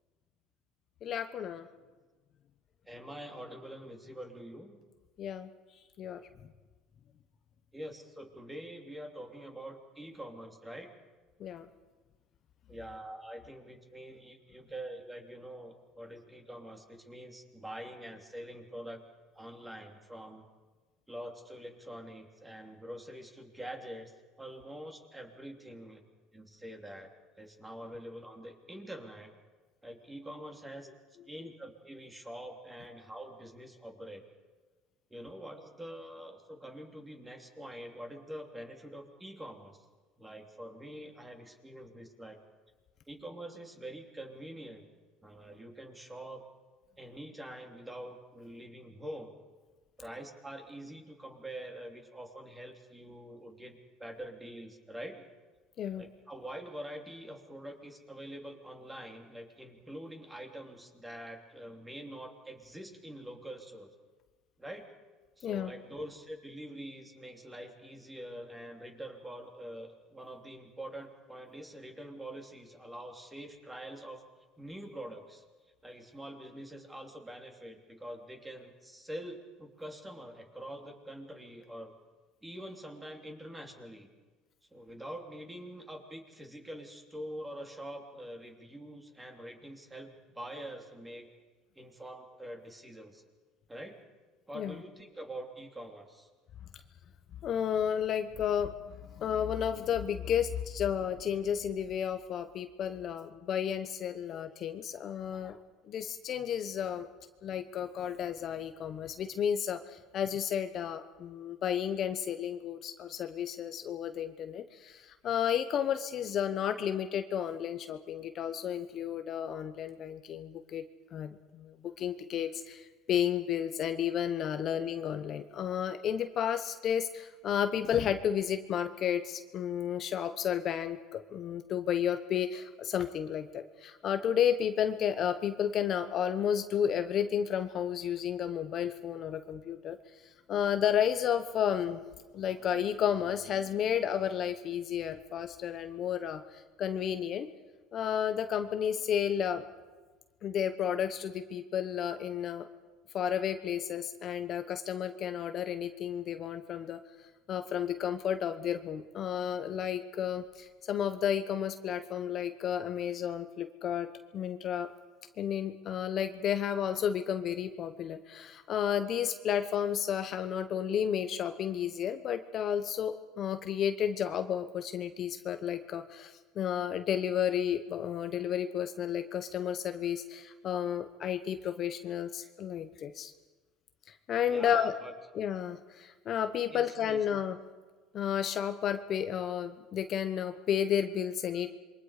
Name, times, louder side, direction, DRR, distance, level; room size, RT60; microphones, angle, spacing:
voice 1, 1.0-1.7 5.2-5.5 6.0-6.2 11.4-11.7 55.8-56.0 65.4-65.7 94.5-94.8 97.4-98.7 99.2-105.6 105.9-107.1 107.4-120.8 121.1-140.0 140.5-142.0 142.3-147.5 147.9-149.6 150.4-152.7 153.1-157.0 157.5-164.1 164.3-164.9 165.4-183.3 184.3-184.9 185.3-187.6 188.1-191.7, left 9 dB, 45° left, 8 dB, 1.0 m, -32 dB
voice 2, 2.9-4.8 7.7-10.9 12.7-19.0 19.3-20.4 21.1-24.1 24.4-26.0 26.3-27.1 27.4-29.3 29.8-30.9 31.3-34.2 35.1-39.8 40.2-42.4 43.1-44.8 45.2-46.4 47.0-49.3 50.0-55.2 56.0-63.9 64.6-64.8 65.4-74.2 74.6-75.4 75.8-81.9 82.4-84.1 84.7-91.3 91.7-93.2 93.7-94.0 94.5-96.3 184.5-185.1 186.7-187.2, right 1 dB, 10° right, 3 dB, 3.1 m, -45 dB
27.5 x 23.0 x 5.0 m, 1.3 s
cardioid pair, 125°, 0 cm